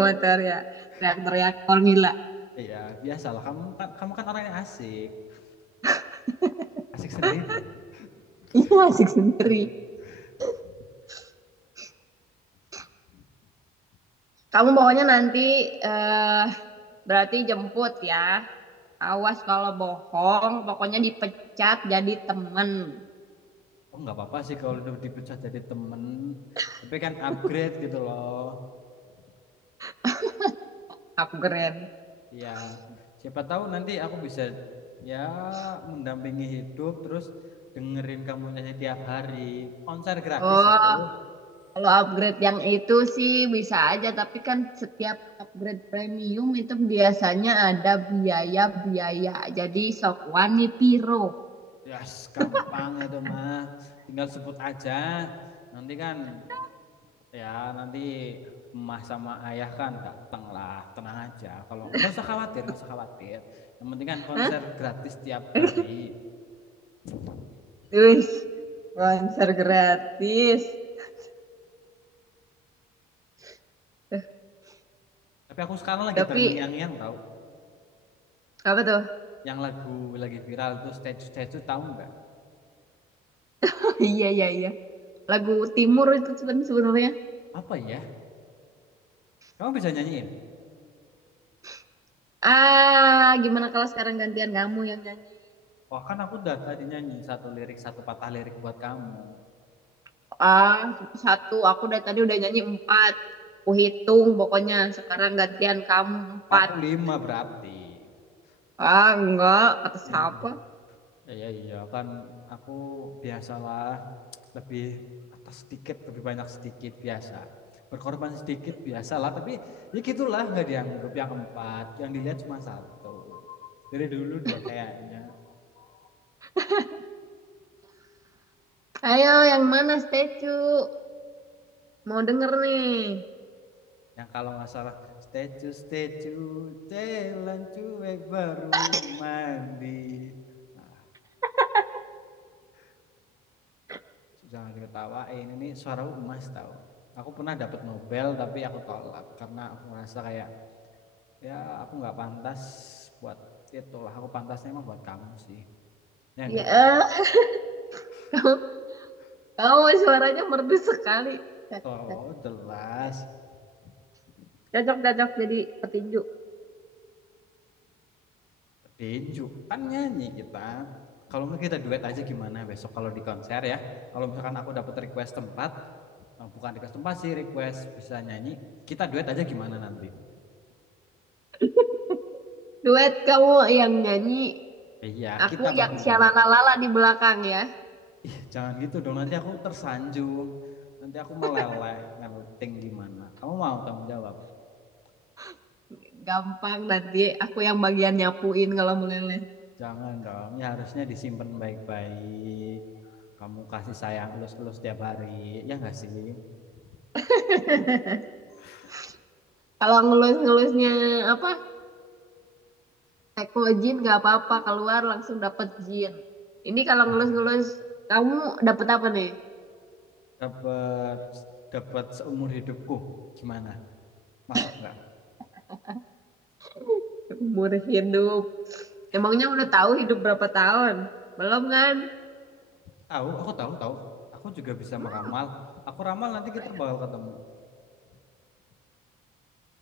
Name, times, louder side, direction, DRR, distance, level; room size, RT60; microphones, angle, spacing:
voice 1, 0.0-2.2 5.8-6.7 7.2-7.6 8.5-9.7 10.4-10.6 11.1-11.2 11.8-11.9 12.7-12.8 14.5-16.6 17.1-18.5 19.0-21.3 21.6-23.0 26.6-26.8 29.8-30.5 31.2-31.9 32.5-32.7 40.4-41.0 41.8-44.7 45.0-45.2 45.5-51.3 52.4-52.6 53.3-53.4 56.5-56.7 61.9-62.1 64.4-64.5 65.5-65.7 67.9-68.4 69.0-70.6 71.0-71.1 73.4-73.5 74.1-74.2 76.2-76.5 78.6-79.1 83.6-84.8 85.3-87.2 91.6-91.8 92.4-95.2 100.4-100.9 101.2-103.2 103.7-106.7 108.8-109.8 110.1-110.6 124.5-124.6 126.6-126.9 129.0-130.9 132.1-133.2 138.7-139.2 141.4-141.8 143.9-144.0 156.5-157.6 157.9-158.0 158.3-158.6 159.6-161.4 161.7-161.8 164.7-165.7 165.9-166.2 181.6-182.2 182.8-184.5 185.4-187.7 195.4-195.5 196.3-199.5 207.1-208.2 208.9-209.1 209.8-211.6 213.4-216.2 216.6-217.7 218.1-219.4 224.5-224.7 225.7-226.0 226.8-227.0 227.3-228.4 228.7-228.8 229.1-231.1 231.4-232.1 235.0-235.3, right 3 dB, 20° right, 13 dB, 0.7 m, -22 dB
voice 2, 2.6-5.4 6.9-7.6 7.9-8.1 8.5-8.6 9.5-9.6 10.0-10.3 12.8-12.9 13.1-13.2 23.9-26.4 26.8-28.6 32.3-32.8 33.2-34.6 35.0-37.3 37.8-41.1 51.9-55.3 55.7-56.4 57.3-58.4 58.7-66.1 67.0-67.4 75.6-77.2 79.4-82.1 87.5-88.1 89.6-90.3 95.9-99.4 106.5-108.0 110.1-110.4 111.2-114.1 114.5-115.0 115.5-117.5 117.9-125.4 125.8-126.1 134.2-134.9 135.3-140.3 140.7-141.0 142.8-142.9 144.4-146.8 147.1-150.5 151.4-153.4 153.7-155.6 156.4-156.7 158.1-158.3 161.8-163.2 169.0-170.9 171.3-173.8 174.1-175.7 176.4-178.6 178.9-180.1 185.0-186.2 188.2-190.5 191.0-194.4 199.8-206.4 208.6-208.9 220.4-221.4 221.7-223.0 223.4-223.8 224.5-225.0 229.1-229.3 233.1-234.0 234.4-235.5 235.9-237.4, left 9 dB, 75° left, 7 dB, 1.8 m, -33 dB
28.0 x 25.0 x 3.8 m, 2.4 s
cardioid pair, 110°, 17 cm